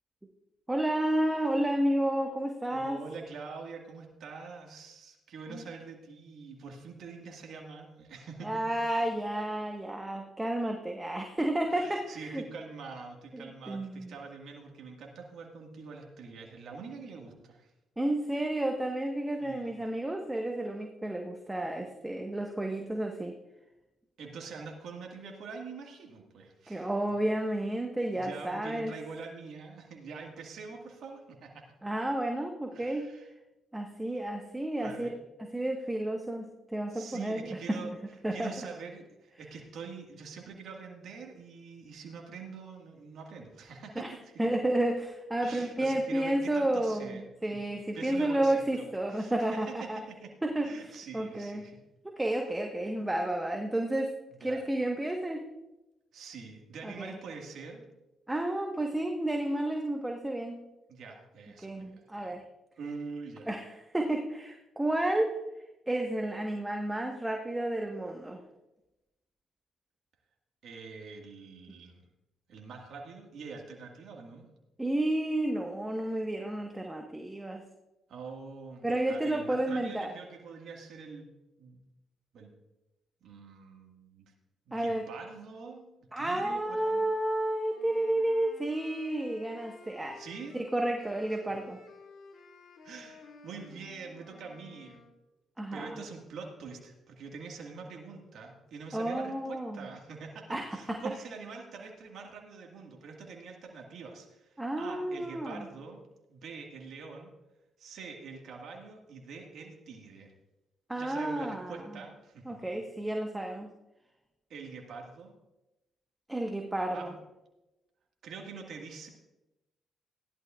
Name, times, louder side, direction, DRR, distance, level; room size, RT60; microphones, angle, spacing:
voice 1, 0.7-3.0 5.5-5.6 8.4-12.4 13.3-14.1 18.0-23.3 26.7-28.9 31.8-33.1 33.7-35.1 35.5-37.8 38.2-38.5 43.9-44.1 44.4-50.0 50.4-51.7 52.0-54.1 54.4-55.4 56.8-57.1 58.3-60.6 61.6-62.4 63.5-65.4 65.9-68.4 74.8-77.6 78.8-80.1 84.7-85.0 86.1-90.2 90.5-91.8 95.6-96.0 98.9-99.9 100.5-101.0 104.6-105.6 110.9-111.9 112.5-113.7 116.3-117.1, right 1 dB, 15° right, 2 dB, 1.3 m, -31 dB
voice 2, 2.7-8.8 11.7-17.7 19.4-19.8 24.2-26.9 28.1-31.7 32.7-33.3 34.8-35.1 36.9-37.9 38.3-44.1 45.4-47.2 47.5-47.6 47.9-50.3 50.6-51.8 54.3-54.6 56.1-57.8 60.9-62.4 62.8-63.5 70.6-72.0 72.5-74.5 78.1-81.3 81.6-81.8 82.3-82.5 83.2-84.3 84.7-85.9 86.2-87.1 90.2-90.6 92.8-95.0 95.7-106.0 106.3-107.3 107.8-110.3 111.0-112.4 114.5-115.4 116.9-117.2 118.2-119.1, right 4 dB, 70° right, 1 dB, 1.8 m, -45 dB
sound 1, 87.7-95.2, left 3 dB, 60° left, 1.9 m, -53 dB
16.5 x 11.0 x 2.5 m, 0.97 s
hypercardioid pair, 50°, 0 cm